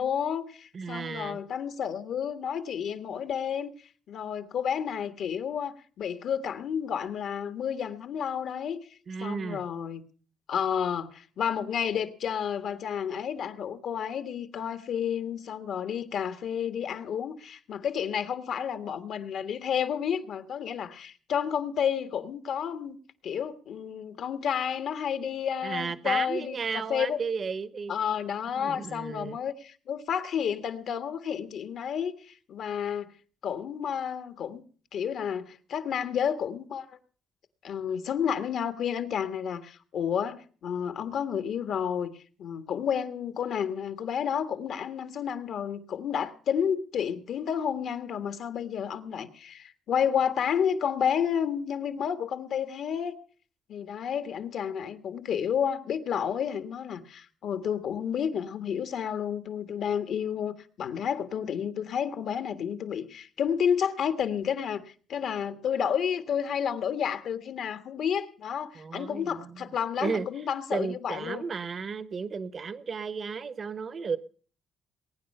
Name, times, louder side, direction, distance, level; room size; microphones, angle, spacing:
voice 1, 0.0-3.7 4.1-8.8 9.2-10.0 10.5-23.0 23.2-27.2 27.9-33.1 33.4-34.6 34.9-36.9 37.6-42.1 42.4-53.1 53.7-64.8 65.1-71.4, left 8 dB, 70° left, 1.5 m, -31 dB
voice 2, 0.7-1.4 9.1-9.6 25.6-27.9 28.5-29.4 68.7-69.7 70.0-70.4 70.7-74.2, right 5 dB, 45° right, 1.1 m, -34 dB
21.0 x 9.6 x 5.5 m
cardioid pair, 90°, 0 cm